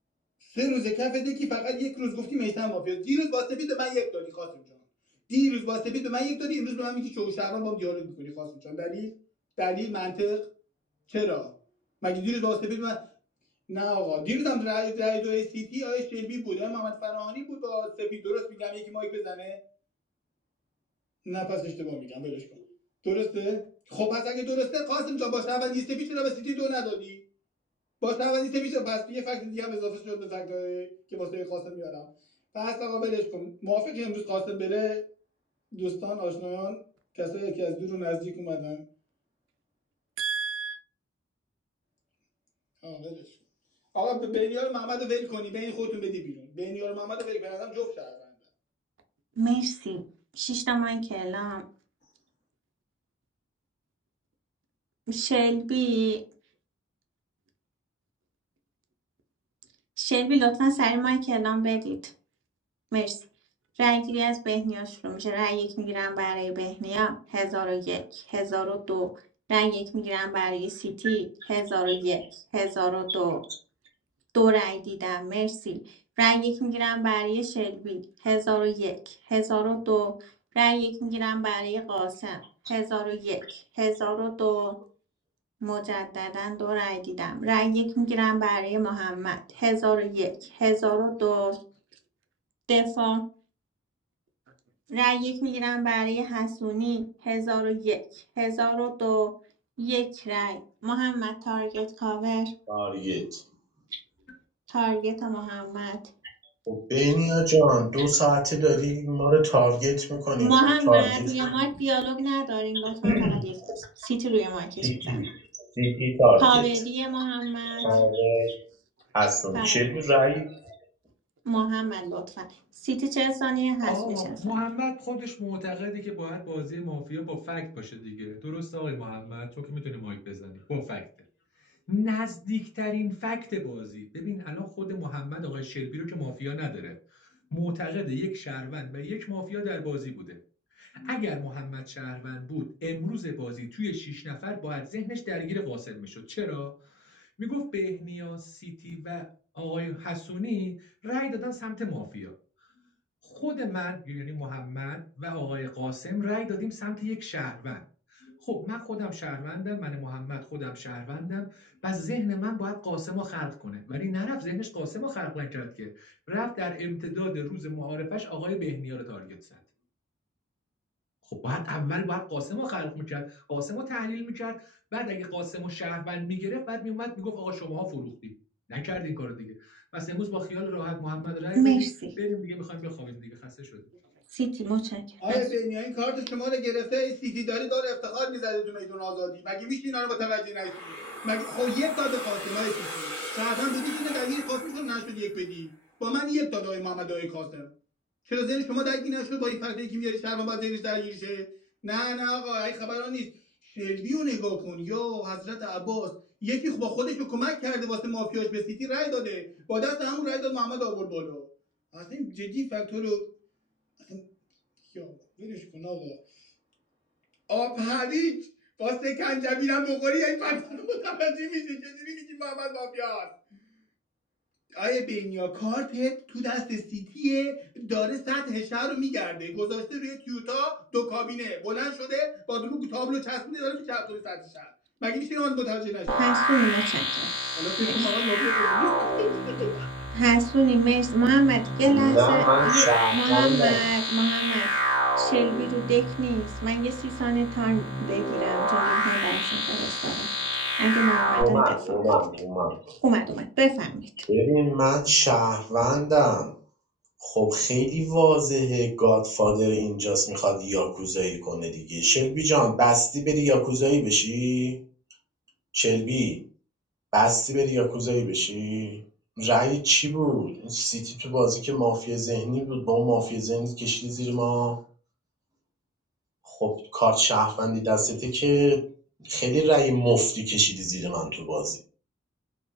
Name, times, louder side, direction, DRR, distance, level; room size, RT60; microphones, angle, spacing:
voice 1, 0.5-4.5 5.3-9.1 9.6-10.4 11.1-11.5 12.0-13.1 13.7-19.6 21.3-22.4 23.0-23.6 23.9-27.2 28.0-32.1 32.5-35.0 35.7-36.8 37.2-38.8 42.8-43.2 43.9-48.3 185.2-190.9 191.2-195.7 196.0-197.7 198.3-201.4 201.8-203.3 203.6-206.1 206.4-211.4 211.9-213.2 214.1-214.2 214.9-216.1 217.5-218.5 218.8-223.6 224.7-234.7 235.0-236.1 237.6-239.9, left 1 dB, 40° left, -2 dB, 0.8 m, -30 dB
voice 2, 40.2-40.8 49.4-50.0 50.4-51.6 55.1-56.2 60.0-62.0 62.9-63.2 63.8-69.1 69.5-72.2 72.5-73.4 74.3-75.8 76.2-80.1 80.6-82.4 82.7-84.7 85.6-91.5 92.7-93.2 94.9-99.3 99.8-102.5 104.7-106.0 110.4-113.5 114.0-115.2 116.4-117.9 119.5-119.7 121.5-122.5 122.8-124.1 181.6-181.9 184.3-185.0 185.3-185.4 236.2-237.3 237.8-237.9 240.1-242.9 243.1-244.7 245.2-250.3 250.8-252.0 253.0-254.1, right 4 dB, 75° right, 6 dB, 0.4 m, -26 dB
voice 3, 102.7-103.4 106.7-110.5 110.9-111.5 111.9-112.0 113.0-113.4 114.8-115.3 115.8-116.6 117.6-118.5 119.1-120.6 241.9-243.9 251.4-252.7 254.3-256.5 257.2-264.8 265.7-266.4 267.1-269.0 269.4-274.8 276.6-278.8 279.3-281.8, right 1 dB, 20° right, 0 dB, 0.6 m, -23 dB
voice 4, 123.9-131.0 131.9-136.9 137.5-140.4 140.8-149.2 149.5-152.3 153.2-157.8 158.1-169.6 171.4-178.3 178.7-181.8 182.2-183.7, left 2 dB, 60° left, 4 dB, 0.6 m, -33 dB
sound 1, 190.6-195.5, equal, 10° left, 1.1 m, -38 dB
sound 2, 236.1-251.4, equal, 75° left, 1.1 m, -28 dB
2.3 x 2.2 x 2.5 m, 0.38 s
head